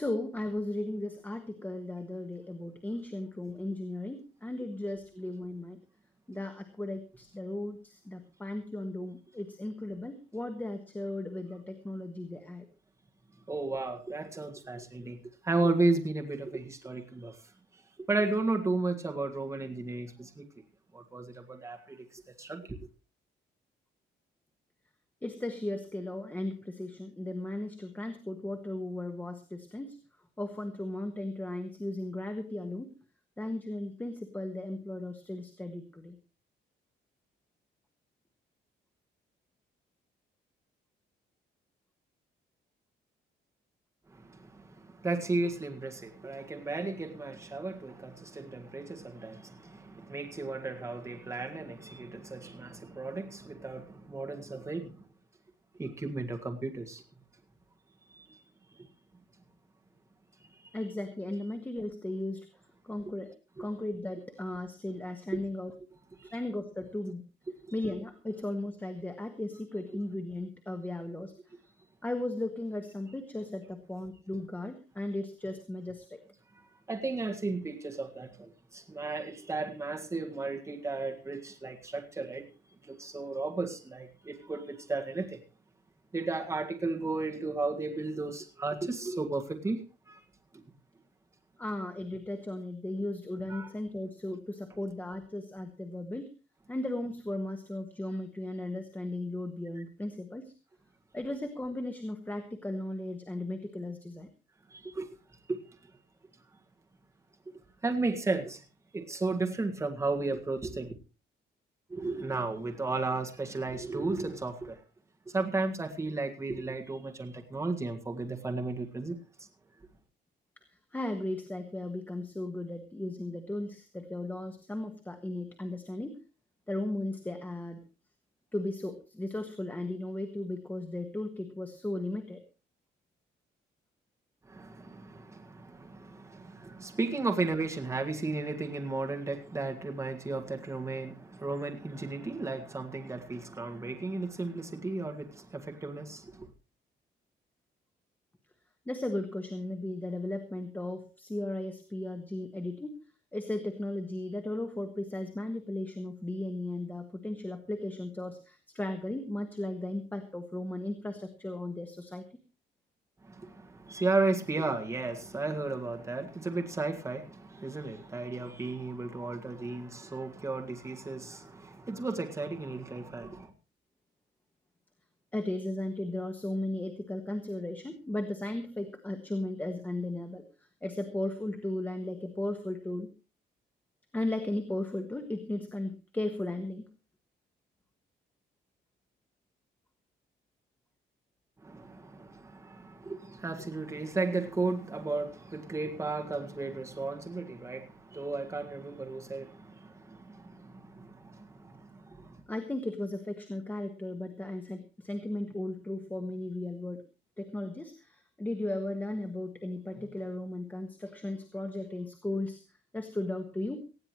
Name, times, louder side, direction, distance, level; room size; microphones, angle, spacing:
voice 1, 0.0-5.8 6.3-12.7 25.2-30.0 30.4-32.9 33.4-36.2 60.7-62.5 62.8-65.7 66.3-67.3 67.7-71.3 72.0-76.2 91.6-96.3 96.7-100.5 101.1-104.3 120.9-126.1 126.7-127.8 128.5-132.4 148.9-153.0 153.3-162.3 175.3-183.1 184.1-186.8 202.5-207.0 207.4-212.6 212.9-213.9, left 1 dB, 10° left, 1.4 m, -36 dB
voice 2, 13.5-17.4 18.1-20.5 20.9-22.8 44.1-55.0 55.8-57.0 58.1-58.4 58.7-58.9 63.6-63.7 66.2-66.3 76.6-82.5 82.8-85.4 86.1-90.2 90.5-90.6 93.5-93.7 104.7-105.1 105.5-105.6 107.8-108.6 108.9-110.9 111.9-114.8 115.3-119.2 134.5-146.5 163.2-173.5 191.6-202.4, right 3 dB, 15° right, 1.8 m, -34 dB
19.0 x 15.0 x 3.1 m
cardioid pair, 165°, 19 cm